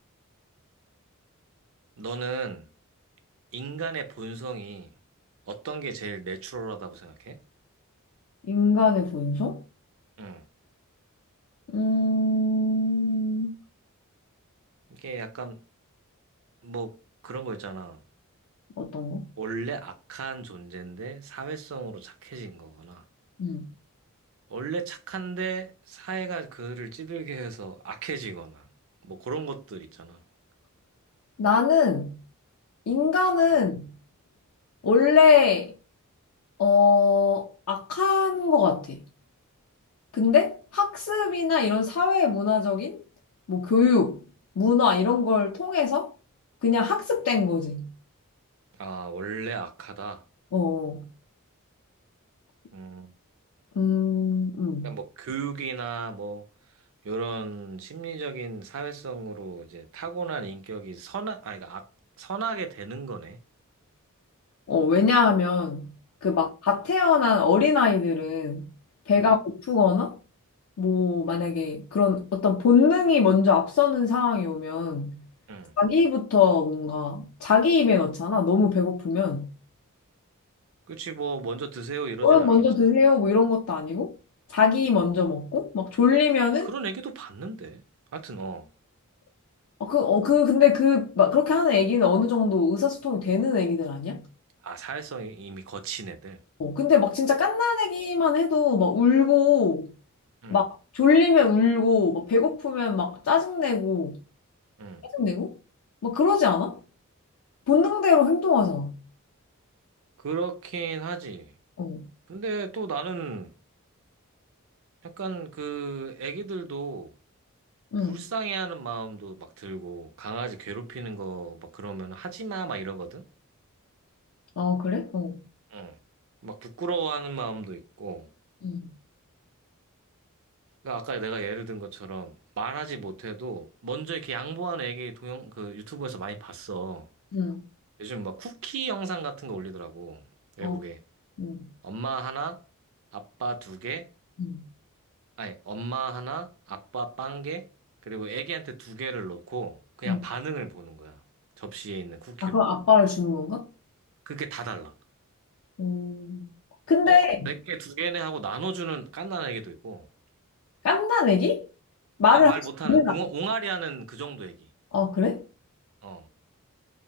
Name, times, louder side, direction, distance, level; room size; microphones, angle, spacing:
voice 1, 2.0-2.7 3.5-4.9 5.5-7.4 10.2-10.5 14.9-15.6 16.6-17.0 17.2-18.0 19.4-23.0 24.5-28.7 29.0-30.2 48.8-50.2 52.7-53.1 54.8-56.5 57.0-61.9 62.2-63.4 66.3-66.4 69.1-69.3 75.5-75.7 80.9-82.5 86.5-87.8 88.1-88.7 94.6-96.4 100.4-100.6 104.8-105.0 110.2-111.5 112.3-113.5 115.0-117.1 118.0-123.3 125.7-126.0 126.4-128.3 130.8-137.1 138.0-140.2 140.6-141.0 141.8-142.6 143.1-144.1 145.4-147.7 148.1-151.2 151.6-152.6 154.3-154.9 157.1-160.1 162.3-164.7 166.0-166.3, right 5 dB, 65° right, 0.4 m, -34 dB
voice 2, 8.4-9.6 11.7-13.5 18.8-19.3 23.4-23.6 31.4-32.2 32.9-33.8 34.8-35.7 36.6-39.0 40.1-43.0 43.5-44.2 44.6-46.1 46.6-47.9 50.5-51.1 53.8-54.9 64.7-65.9 66.2-68.7 69.1-70.2 70.8-75.2 75.8-79.5 82.2-84.1 84.5-86.7 89.8-94.2 96.6-99.9 100.5-100.7 100.9-104.2 105.1-105.5 106.0-106.8 107.7-108.9 111.8-112.0 117.9-118.2 124.6-125.5 128.6-128.9 137.3-137.6 140.6-140.8 141.4-141.6 144.4-144.6 150.1-150.2 152.4-153.7 155.8-156.5 156.9-157.4 160.8-161.7 162.2-162.5 162.9-163.1 164.9-165.4, left 5 dB, 70° left, 0.4 m, -22 dB
2.5 x 2.1 x 2.7 m
head